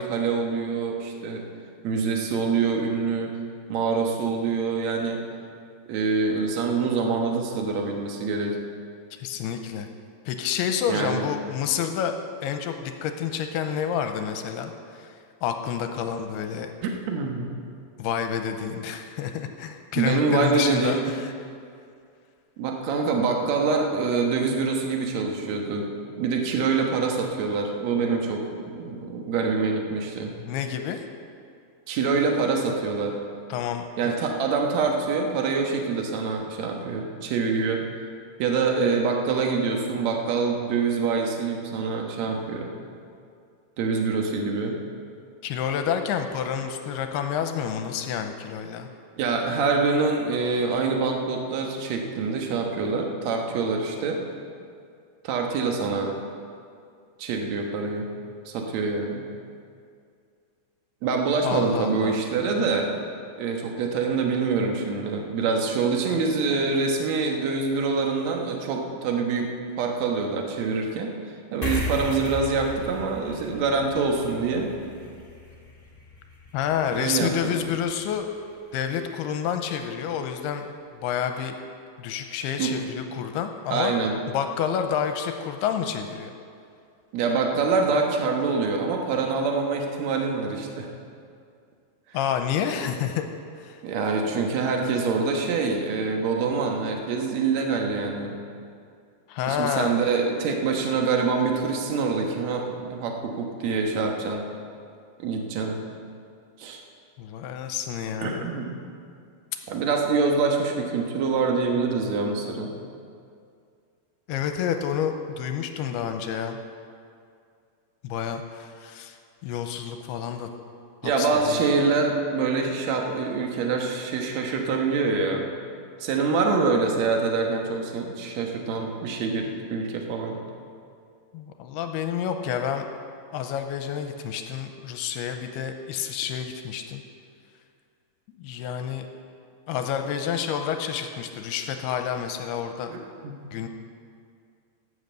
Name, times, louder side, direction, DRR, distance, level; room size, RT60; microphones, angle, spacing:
voice 1, 0.0-1.5 1.8-3.3 3.7-5.2 5.9-8.6 10.9-11.3 16.8-17.5 20.0-21.0 22.6-25.9 26.2-30.4 31.9-33.2 34.0-37.8 38.4-42.7 43.8-44.8 49.2-54.2 55.2-56.1 57.2-58.1 58.5-59.3 61.0-62.9 63.4-69.5 69.8-71.1 71.5-74.8 77.0-77.3 82.6-82.7 83.7-84.2 87.1-90.9 93.8-98.4 99.5-104.5 105.2-105.8 106.6-106.8 108.2-108.8 109.7-112.7 121.0-125.5 126.0-130.4 142.9-143.4, right 4 dB, 65° right, 2 dB, 1.8 m, -25 dB
voice 2, 9.1-9.9 10.3-12.1 12.4-16.7 18.0-21.3 30.3-31.0 33.5-34.2 45.4-48.9 61.4-62.2 76.5-78.3 78.7-80.7 81.0-81.6 82.0-83.9 84.3-86.3 92.1-93.2 93.6-93.8 99.3-100.0 107.2-108.6 114.3-116.6 118.0-119.2 119.4-120.5 121.0-121.7 131.3-132.9 133.3-137.0 138.3-139.1 139.7-142.9 143.5-143.7, left 8 dB, 85° left, 6 dB, 2.6 m, -29 dB
sound 1, 71.6-78.4, left 2 dB, 45° left, 1.0 m, -37 dB
12.0 x 8.2 x 7.7 m, 2.4 s
omnidirectional pair, 4.7 m